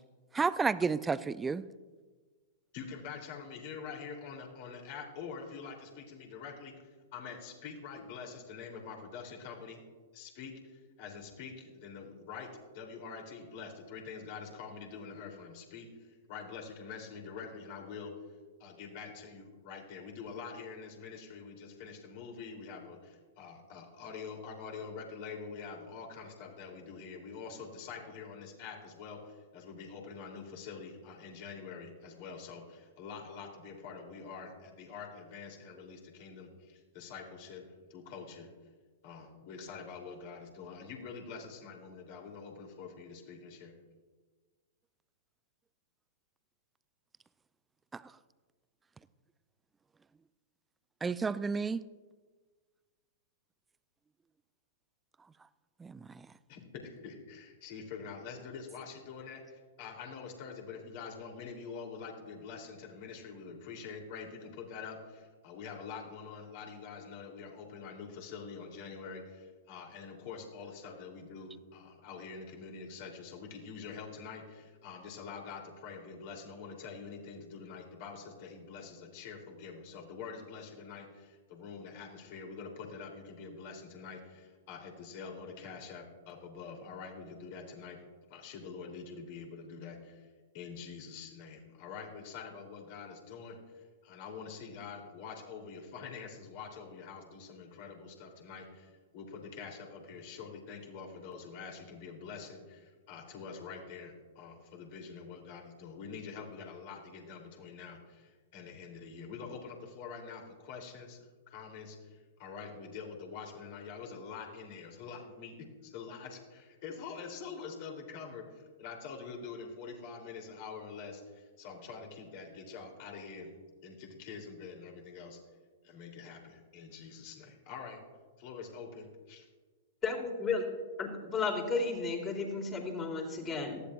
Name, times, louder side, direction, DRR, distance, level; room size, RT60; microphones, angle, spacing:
voice 1, 0.3-1.7 47.9-48.0 51.0-51.8 55.8-56.3, right 5 dB, 15° right, 17 dB, 0.4 m, -31 dB
voice 2, 2.7-6.7 7.1-9.8 10.1-18.1 18.6-38.5 39.0-43.8 56.5-88.0 88.3-90.3 90.5-93.6 94.0-111.2 111.5-123.5 123.8-125.4 125.8-128.0 128.4-129.5, left 5 dB, 50° left, 1 dB, 3.1 m, -46 dB
voice 3, 130.0-130.7 131.0-133.8, left 4 dB, 25° left, 1 dB, 3.1 m, -33 dB
18.5 x 14.5 x 2.5 m, 1.4 s
figure-of-eight pair, 100°, 0 cm